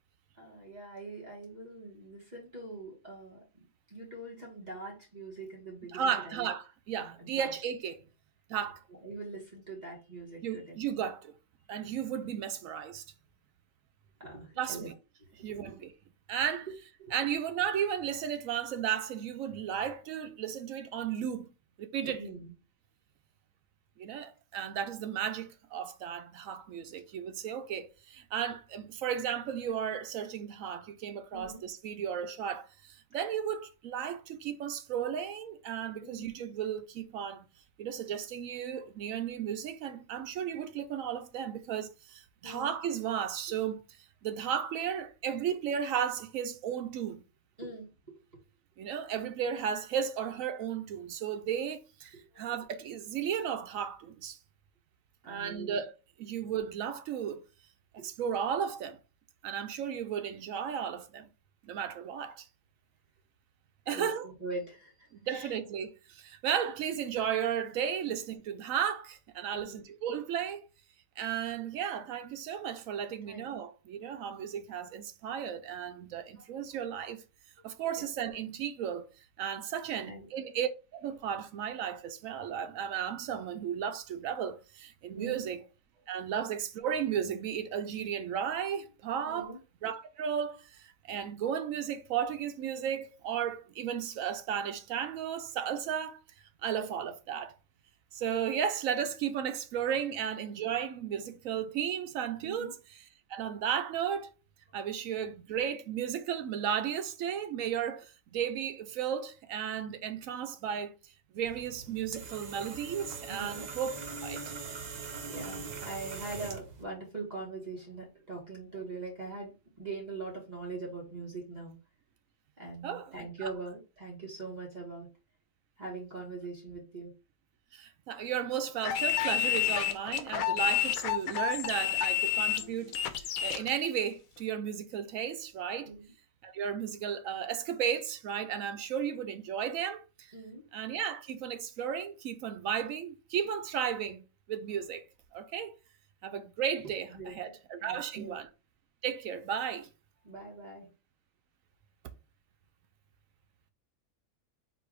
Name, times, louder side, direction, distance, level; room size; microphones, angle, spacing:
voice 1, 0.4-6.5 7.0-7.5 9.0-10.8 14.2-14.9 15.5-15.8 17.0-17.1 22.0-22.5 31.3-31.6 36.0-36.3 42.4-42.7 43.5-43.6 47.6-47.9 52.1-52.4 55.2-55.8 63.8-65.6 68.1-68.2 69.5-69.8 73.3-73.5 78.0-78.1 80.0-80.3 85.1-85.5 89.2-89.6 102.4-102.7 104.8-104.9 113.3-113.7 115.2-121.7 122.6-125.1 125.8-127.1 135.9-136.1 140.3-140.6 147.1-147.4 147.8-148.4 150.2-150.9, right 3 dB, 30° right, 1.4 m, -42 dB
voice 2, 5.9-8.0 8.5-8.8 10.4-11.3 11.7-13.0 14.6-14.9 15.4-15.9 16.3-16.7 17.1-21.5 21.8-22.3 24.0-37.5 37.8-43.8 44.2-47.2 48.8-54.4 55.2-55.9 56.2-57.4 58.0-59.0 59.4-61.3 61.6-62.5 63.9-64.3 65.1-70.7 71.2-77.2 77.6-79.1 79.4-85.6 86.1-89.5 89.8-96.2 96.6-97.5 98.1-102.7 103.3-104.3 104.7-113.9 114.2-114.5 122.8-123.5 127.7-132.9 133.4-135.9 136.4-140.3 140.7-145.0 145.3-145.8 146.2-148.5 149.0-149.9, right 8 dB, 75° right, 1.0 m, -34 dB
sound 1, 111.4-116.8, right 4 dB, 55° right, 0.4 m, -41 dB
sound 2, 128.8-133.7, left 11 dB, 80° left, 1.1 m, -30 dB
4.1 x 2.5 x 4.6 m
omnidirectional pair, 1.5 m